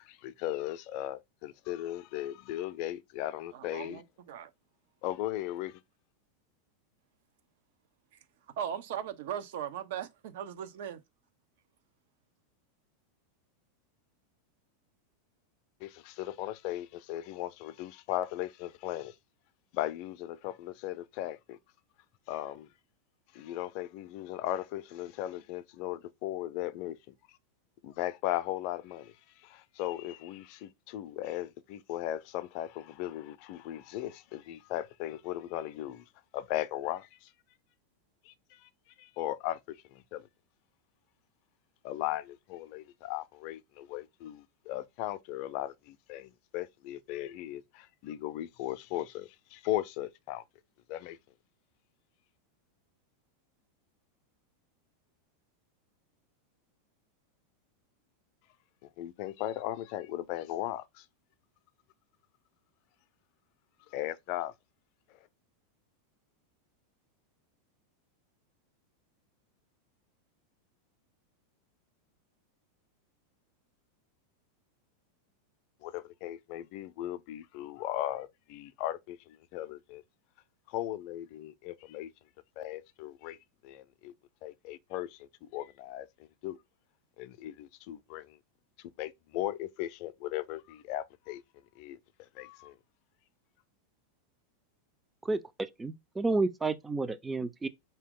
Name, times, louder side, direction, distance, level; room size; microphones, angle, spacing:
voice 1, 0.0-4.0 5.0-5.8 15.8-19.2 19.7-21.6 22.3-22.7 23.3-27.1 27.8-36.0 36.3-37.3 38.2-38.7 39.0-40.3 41.8-50.4 50.9-51.2 58.8-61.1 63.9-64.5 75.8-80.0 80.7-82.1 82.6-83.4 83.6-84.1 84.4-86.1 86.4-86.6 87.2-88.4 88.8-91.4 91.8-92.7, left 14 dB, 55° left, 0.5 m, -37 dB
voice 2, 3.5-4.5 8.1-8.2 8.6-11.0, right 9 dB, 70° right, 0.9 m, -38 dB
voice 3, 95.2-97.7, right 3 dB, 10° right, 0.5 m, -31 dB
4.9 x 2.8 x 3.7 m
hypercardioid pair, 120°, 0 cm